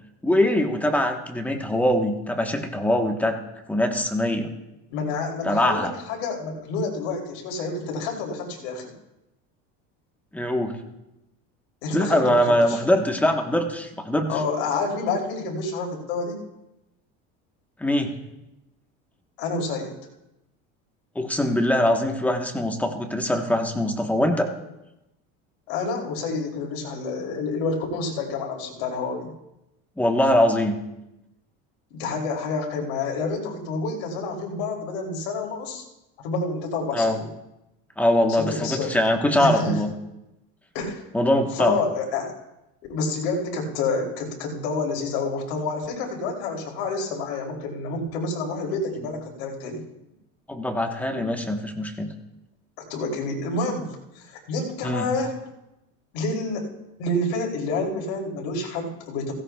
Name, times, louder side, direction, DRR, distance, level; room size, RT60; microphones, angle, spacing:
voice 1, 0.2-3.4 3.7-4.5 5.4-5.9 10.3-10.8 11.9-14.4 17.8-18.1 21.1-24.5 30.0-30.8 36.9-37.2 38.0-39.9 41.1-41.8 50.5-52.1 54.8-55.1, left 1 dB, 5° left, 4 dB, 1.0 m, -22 dB
voice 2, 4.9-8.9 11.8-12.8 14.3-16.4 19.4-20.0 25.7-29.3 31.9-35.8 36.2-37.2 38.4-39.0 39.3-39.8 40.7-41.0 41.4-42.3 42.9-49.8 52.9-55.4 56.1-56.7 57.0-59.3, left 3 dB, 85° left, 0 dB, 3.0 m, -28 dB
16.5 x 16.0 x 2.2 m, 0.91 s
cardioid pair, 140°, 31 cm